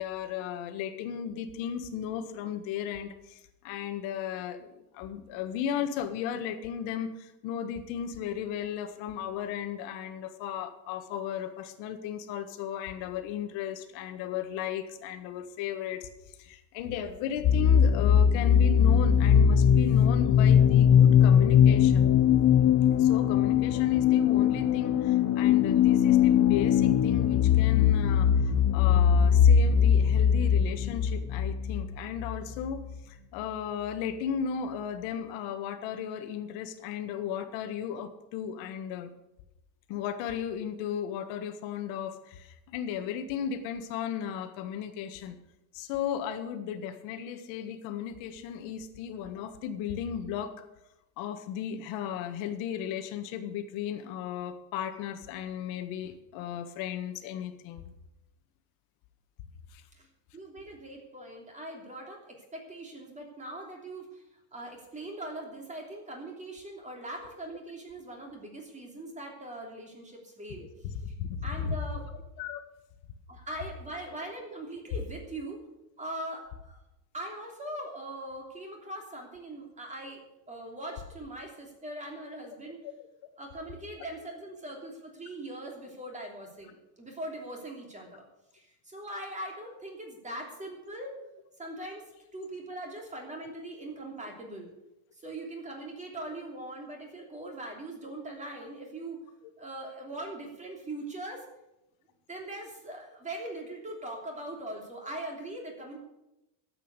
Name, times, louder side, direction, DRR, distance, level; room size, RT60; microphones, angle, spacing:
voice 1, 0.0-22.1 23.0-39.1 39.9-45.4 45.7-50.5 51.2-57.9 59.7-59.8 70.6-70.9 71.2-71.8 72.4-72.6 82.8-82.9, left 8 dB, 80° left, 8 dB, 1.7 m, -35 dB
sound 1, 17.4-33.0, left 8 dB, 35° left, 0.7 m, -21 dB
voice 2, 60.3-64.2 64.5-70.7 71.4-72.0 73.3-75.6 76.0-76.8 77.1-80.2 80.5-82.8 83.4-88.2 88.5-91.1 91.6-92.0 92.3-94.7 95.1-99.2 99.6-101.4 102.3-106.0, right 1 dB, 15° right, 1 dB, 3.2 m, -41 dB
12.5 x 8.4 x 8.2 m, 0.93 s
cardioid pair, 155°, 45 cm